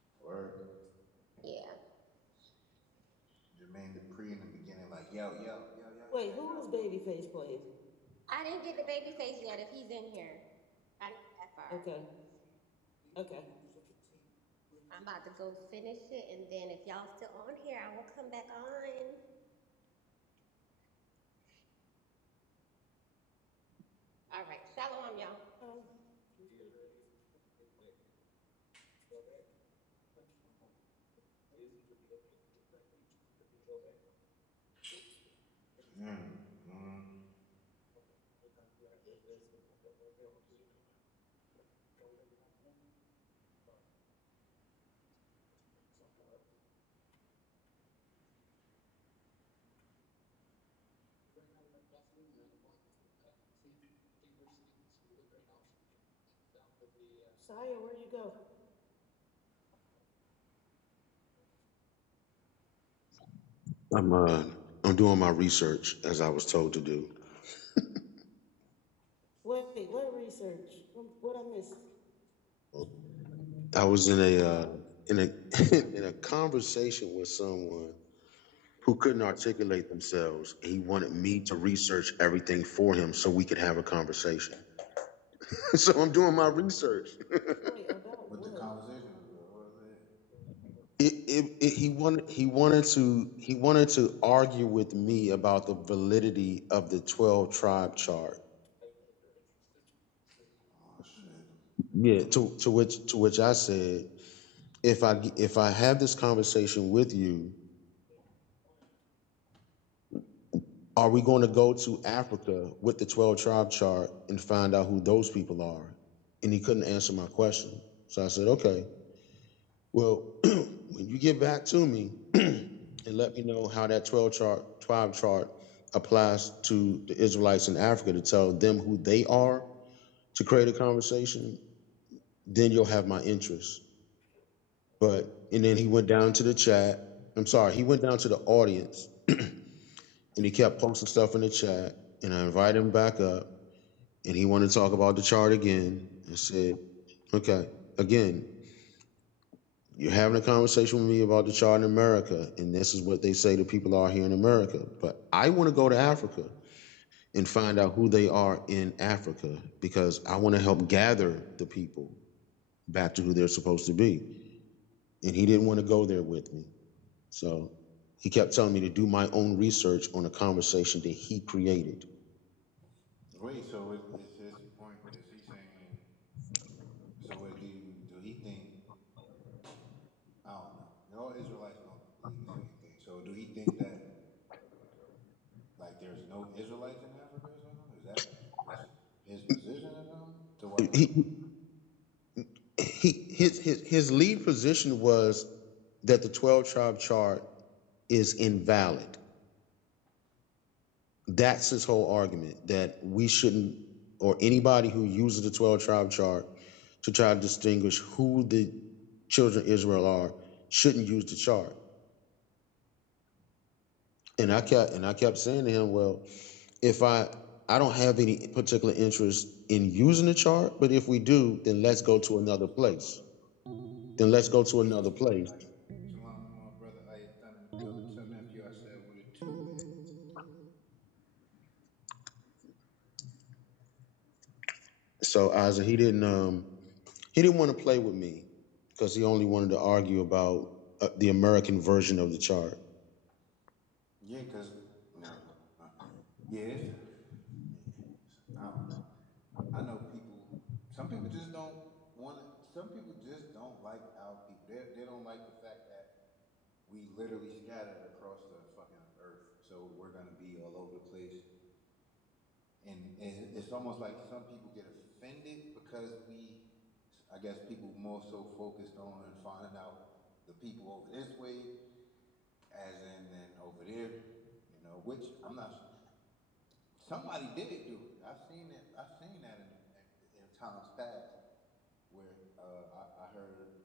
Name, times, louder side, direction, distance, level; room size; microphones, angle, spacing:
voice 1, 0.1-0.6 1.4-1.5 3.3-6.6 8.1-8.2 8.5-9.1 28.7-28.9 34.8-35.3 35.8-37.1 88.3-90.1 100.3-101.4 104.5-104.7 108.2-108.3 108.8-108.9 109.5-109.6 122.9-123.1 130.3-130.4 140.3-140.5 146.3-146.4 173.3-176.0 177.2-178.7 179.6-179.8 180.4-184.0 185.8-188.9 189.2-191.0 223.2-223.3 224.8-225.0 225.5-225.7 226.1-229.9 244.2-244.7 245.1-245.5 245.8-246.2 246.5-247.4 247.7-248.0 248.3-249.0 249.7-250.5 250.9-251.8 252.2-256.1 256.9-261.4 262.8-266.6 267.1-270.1 270.5-271.7 272.7-274.3 274.7-276.0 276.9-280.0 280.3-281.3 282.1-283.7, equal, 5° right, 2.4 m, -50 dB
voice 2, 1.4-1.8 2.4-2.5 8.3-10.4 11.0-11.8 14.9-19.2 21.5-21.6 24.3-25.4, right 7 dB, 65° right, 1.3 m, -44 dB
voice 3, 6.1-7.6 11.7-12.1 13.0-13.7 14.1-14.2 14.7-14.9 25.6-25.9 26.4-27.0 27.8-27.9 29.1-29.4 30.2-30.3 31.5-31.8 32.1-32.2 32.9-33.0 33.7-34.0 38.6-39.4 40.0-40.3 42.0-42.2 42.6-42.8 43.7-43.8 46.2-46.4 51.4-52.7 54.2-54.5 55.5-55.6 56.5-56.7 57.0-58.3 69.4-71.7 78.8-78.9 80.9-81.0 81.3-81.8 82.1-82.2 87.6-88.6 90.3-90.8 98.8-98.9 99.2-99.3 101.2-101.4 108.1-108.2 108.6-108.7 134.3-134.4, left 6 dB, 35° left, 1.9 m, -45 dB
voice 4, 63.9-64.5 64.8-67.1 67.4-67.9 72.7-74.8 75.1-77.9 78.8-85.1 85.4-87.8 90.6-98.4 101.9-104.1 104.8-107.5 110.1-110.2 110.5-110.6 111.0-115.9 116.4-117.8 118.1-118.9 119.9-122.7 123.1-125.5 125.9-129.7 130.4-131.6 132.5-133.8 135.0-137.0 137.4-139.5 140.4-141.9 142.2-143.5 144.2-146.0 146.3-146.8 147.3-147.7 148.0-148.4 150.0-156.9 157.3-162.1 162.9-164.2 165.2-166.6 167.3-167.7 168.2-172.0 176.4-176.6 177.2-177.3 182.2-182.7 184.5-184.6 188.2-188.3 188.7-188.9 190.8-191.2 192.4-192.5 192.8-195.4 196.0-197.4 198.1-199.1 201.3-203.7 204.2-206.5 207.0-208.7 209.3-210.3 210.7-211.7 214.4-217.3 217.7-223.2 224.2-225.5 234.7-234.8 235.2-236.6 237.3-238.4 239.0-240.7 241.0-242.8 246.0-246.1 247.5-248.1 248.5-248.6 249.6-249.9 250.7-250.8, left 16 dB, 80° left, 0.5 m, -27 dB
sound 1, 223.7-225.6 225.9-227.4 227.7-229.1 229.4-230.8, right 7 dB, 40° right, 0.7 m, -48 dB
21.0 x 7.7 x 8.3 m
cardioid pair, 110°, 17 cm